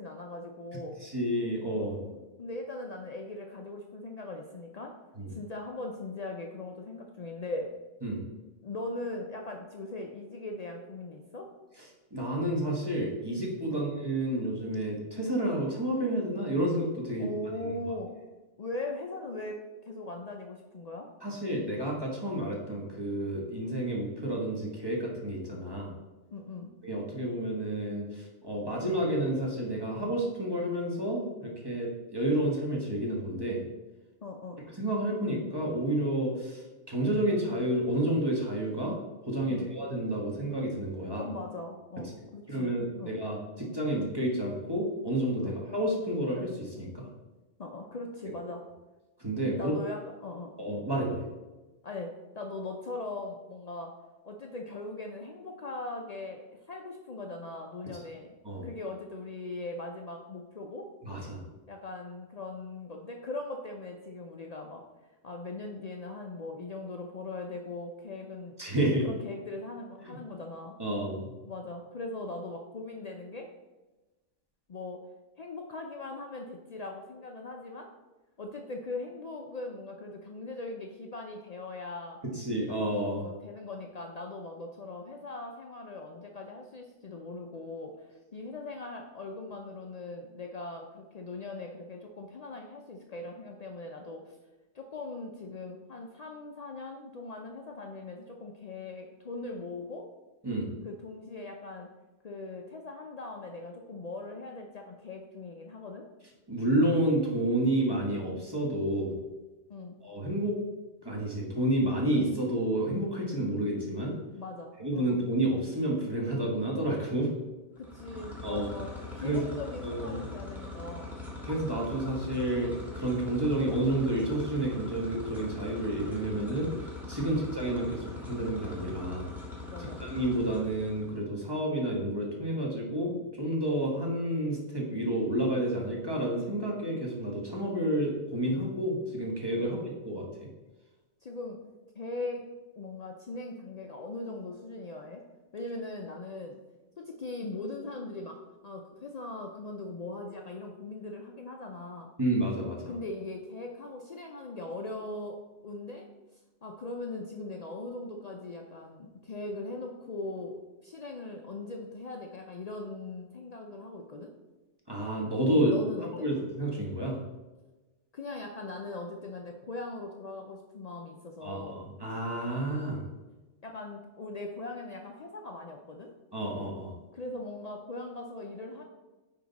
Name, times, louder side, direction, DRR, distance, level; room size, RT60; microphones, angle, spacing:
voice 1, 0.0-1.0 1.8-2.0 2.4-4.9 5.3-7.7 8.6-11.5 13.7-13.9 17.2-18.1 18.6-19.6 19.9-21.1 26.3-26.7 34.2-34.6 39.5-39.7 41.1-43.2 45.4-45.6 47.6-48.6 49.6-50.5 51.8-53.9 54.2-58.3 58.6-60.8 61.7-64.8 65.2-70.7 71.4-73.5 74.7-75.0 75.4-77.9 78.4-82.2 83.1-94.4 94.7-100.1 100.8-101.9 102.2-106.0 109.7-110.0 114.3-115.1 117.8-121.1 127.2-127.4 129.7-130.0 139.6-139.9 141.2-141.6 142.0-142.5 142.8-145.2 145.5-146.6 147.0-152.1 152.9-155.4 155.6-156.1 156.6-160.6 160.8-164.3 165.6-166.3 168.1-171.8 173.6-176.1 177.1-178.8, left 2 dB, 80° left, 2 dB, 0.3 m, -40 dB
voice 2, 1.0-2.0 5.2-5.3 8.0-8.2 12.1-17.3 17.6-17.7 21.2-25.9 26.8-33.6 34.8-39.0 39.3-41.3 42.5-47.0 49.2-49.7 50.6-51.2 58.4-58.7 61.0-61.4 68.6-69.0 70.0-70.2 70.8-71.3 82.2-83.2 100.4-100.7 106.5-109.1 110.0-110.5 111.0-114.2 114.8-117.3 118.4-118.7 119.2-119.4 119.8-120.3 121.4-126.7 127.1-129.3 129.8-140.2 152.2-152.9 164.9-165.7 166.2-167.2 171.4-173.0 176.3-176.9, right 1 dB, 20° right, -2 dB, 1.3 m, -30 dB
sound 1, 117.8-131.1, left 3 dB, ahead, 1.4 m, -42 dB
9.5 x 3.8 x 4.0 m, 1.1 s
omnidirectional pair, 1.5 m